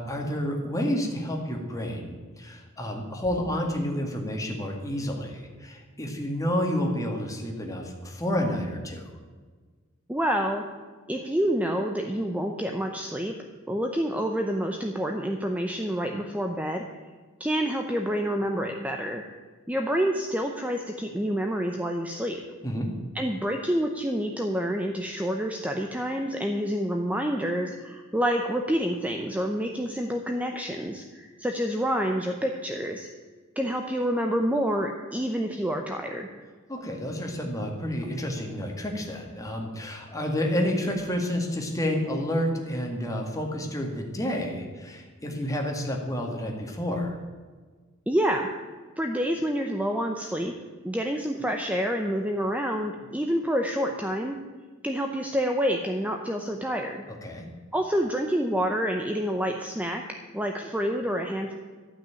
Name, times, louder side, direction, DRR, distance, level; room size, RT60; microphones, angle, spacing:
voice 1, 0.0-9.0 22.6-22.9 36.7-47.2 57.2-57.5, equal, 15° left, 1 dB, 1.9 m, -30 dB
voice 2, 10.1-10.6 11.1-13.3 13.7-17.0 17.4-19.2 19.7-22.4 23.1-33.1 33.6-36.3 48.1-48.5 49.0-50.5 50.8-54.4 54.8-57.0 57.7-60.0 60.3-61.5, equal, 5° right, 3 dB, 0.7 m, -28 dB
13.0 x 6.1 x 8.9 m, 1.4 s
head